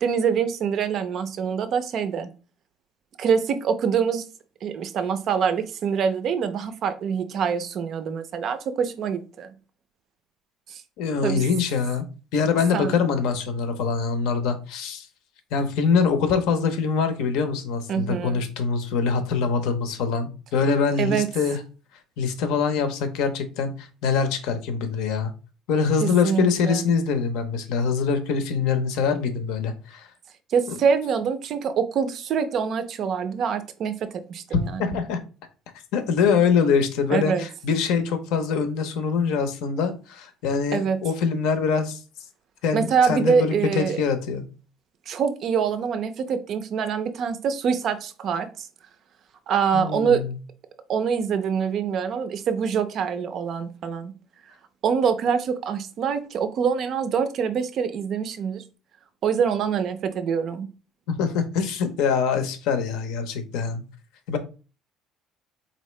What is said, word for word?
dün izlediğim Cinderella animasyonunda da şeydi. Klasik okuduğumuz işte masallardaki Cinderella değil de daha farklı bir hikaye sunuyordu mesela. Çok hoşuma gitti. Ya, Tabii ilginç ya. Bir ara ben de sen bakarım animasyonlara falan yani onlarda. Ya filmler o kadar fazla film var ki biliyor musun Hı aslında hı. konuştuğumuz böyle hatırlamadığımız falan. Böyle ben liste Evet, liste falan yapsak gerçekten neler çıkar kim bilir ya. Böyle Hızlı ve Öfkeli kesinlikle. serisini izledim ben mesela. Hızlı ve Öfkeli filmlerini sever miydin böyle? Ya sevmiyordum çünkü okulda sürekli onu açıyorlardı ve artık nefret etmiştim yani. Değil mi? Öyle oluyor işte. Böyle Evet, bir şey çok fazla önüne sunulunca aslında yani o evet. filmler biraz sen, Mesela bir de sende böyle kötü etki e, yaratıyor. çok iyi olan ama nefret ettiğim filmlerden bir tanesi de Suicide Squad. Aa, onu Hmm. onu izledin mi bilmiyorum ama işte bu Joker'li olan falan. Onu da o kadar çok açtılar ki okulda onu en az dört kere beş kere izlemişimdir. O yüzden ondan da nefret ediyorum. Ya süper ya gerçekten.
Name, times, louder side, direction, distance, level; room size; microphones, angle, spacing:
voice 1, 0.0-2.3 3.2-4.2 4.6-9.5 10.7-10.8 11.2-11.4 12.7-12.9 17.9-18.4 21.0-21.3 26.0-26.9 30.5-35.0 37.1-37.4 40.7-41.0 42.7-44.0 45.1-48.7 49.5-50.3 50.9-54.1 54.8-58.6 59.2-60.7, right 6 dB, 40° right, 0.4 m, -25 dB
voice 2, 11.0-12.0 12.3-15.1 15.5-21.6 22.2-25.3 25.7-30.1 30.7-30.8 34.8-35.2 35.9-42.0 42.6-44.4 49.7-50.4 61.1-63.8 64.3-64.4, left 5 dB, 70° left, 0.7 m, -24 dB
4.1 x 2.7 x 3.1 m
cardioid pair, 170°, 0 cm